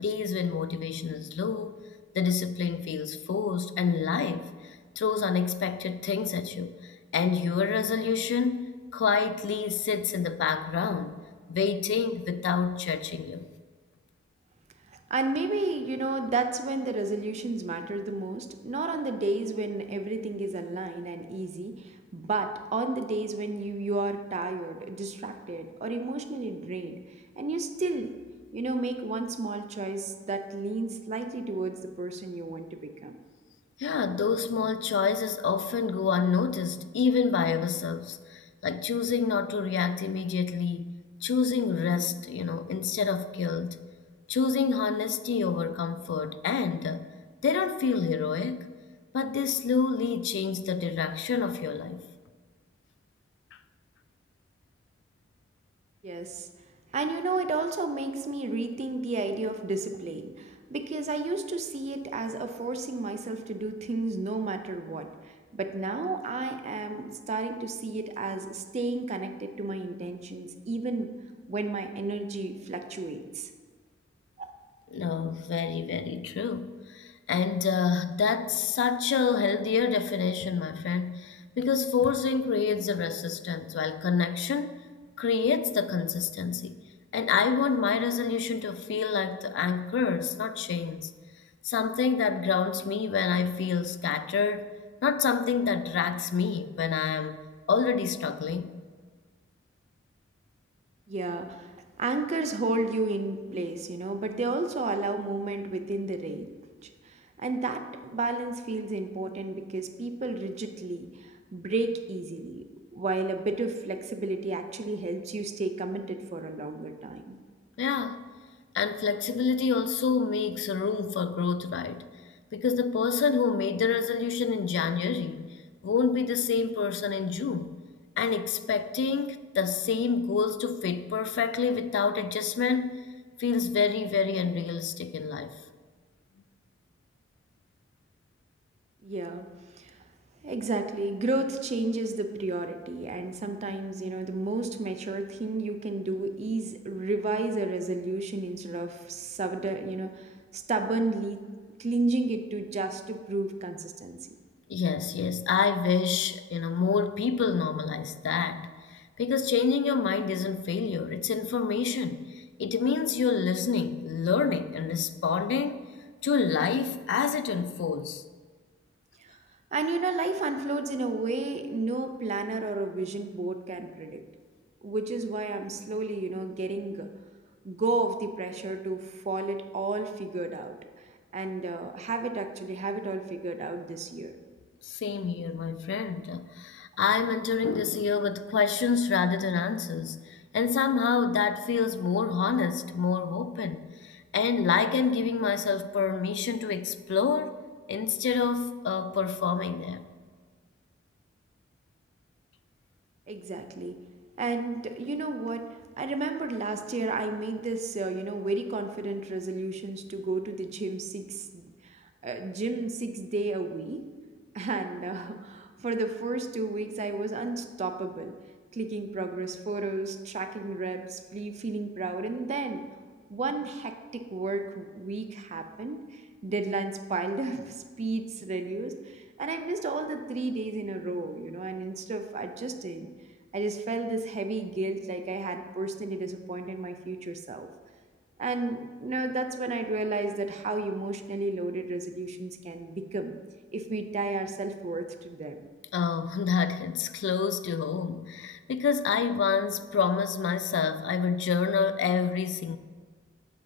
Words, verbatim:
Days when motivation is low, the discipline feels forced, and life throws unexpected things at you, and your resolution quietly sits in the background, waiting without judging you. And maybe, you know, that's when the resolutions matter the most. Not on the days when everything is aligned and easy, but on the days when you, you are tired, distracted, or emotionally drained, and you still, you know, make one small choice that leans slightly towards the person you want to become. Yeah, those small choices often go unnoticed, even by ourselves, like choosing not to react immediately, choosing rest, you know, instead of guilt, choosing honesty over comfort, and uh, they don't feel heroic, but they slowly change the direction of your life. Yes, and you know, it also makes me rethink the idea of discipline because I used to see it as a forcing myself to do things no matter what. But now I am starting to see it as staying connected to my intentions even when my energy fluctuates. No, very, very true. And uh, that's such a healthier definition, my friend, because forcing creates the resistance while connection creates the consistency. And I want my resolution to feel like the anchors, not chains. Something that grounds me when I feel scattered, not something that drags me when I am already struggling. Yeah, anchors hold you in place, you know, but they also allow movement within the range. And that balance feels important because people rigidly break easily, while a bit of flexibility actually helps you stay committed for a longer time. Yeah, and flexibility also makes room for growth, right? Because the person who made the resolution in January won't be the same person in June. And expecting the same goals to fit perfectly without adjustment feels very, very unrealistic in life. Yeah, exactly. Growth changes the priority, and sometimes, you know, the most mature thing you can do is revise a resolution instead of subd- you know, stubbornly clinging it to just to prove consistency. Yes, yes. I wish, you know, more people normalize that. Because changing your mind isn't failure, it's information. It means you're listening, learning, and responding to life as it unfolds. And you know, life unfolds in a way no planner or a vision board can predict, which is why I'm slowly, you know, getting go of the pressure to fall it all figured out and uh, have it actually have it all figured out this year. Same here, my friend. I'm entering this year with questions rather than answers, and somehow that feels more honest, more open, and like I'm giving myself permission to explore instead of uh, performing there. Exactly. And you know what? I remember last year I made this, uh, you know, very confident resolutions to go to the gym six, uh, gym six day a week, and uh, for the first two weeks I was unstoppable, clicking progress photos, tracking reps, fe- feeling proud, and then one hectic work week happened, deadlines piled up, speeds reduced, and I missed all the three days in a row, you know. And instead of adjusting, I just felt this heavy guilt like I had personally disappointed my future self. And you know, that's when I realized that how emotionally loaded resolutions can become if we tie our self worth to them. Oh, that hits close to home. Because I once promised myself I would journal every single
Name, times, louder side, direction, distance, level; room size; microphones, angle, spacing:
voice 1, 0.0-1.7 2.1-4.5 5.0-11.2 11.5-13.5 33.8-40.9 41.2-43.8 44.3-47.1 47.4-48.7 49.1-52.0 74.9-84.7 85.2-86.8 87.1-91.1 91.6-94.7 95.0-97.4 97.7-98.7 117.8-118.2 118.7-122.0 122.5-125.5 125.8-127.8 128.2-133.0 133.4-135.5 154.7-162.2 162.6-165.8 166.2-168.2 184.8-197.5 197.9-200.0 245.9-252.8, left 6 dB, 80° left, 0.3 m, -27 dB
voice 2, 14.9-27.0 27.4-28.1 28.5-33.2 56.0-56.5 56.9-71.1 71.5-73.5 74.4-74.5 101.1-106.5 107.0-112.6 112.9-117.4 139.0-139.5 139.8-140.0 140.4-151.4 151.8-154.2 169.2-169.4 169.7-174.2 174.8-177.1 177.6-180.8 181.3-184.3 203.3-204.0 204.4-205.7 206.0-214.1 214.5-218.4 218.7-222.8 223.3-233.1 233.5-237.7 238.4-243.4 243.7-245.6, right 3 dB, 40° right, 0.4 m, -32 dB
7.7 x 2.7 x 5.5 m
head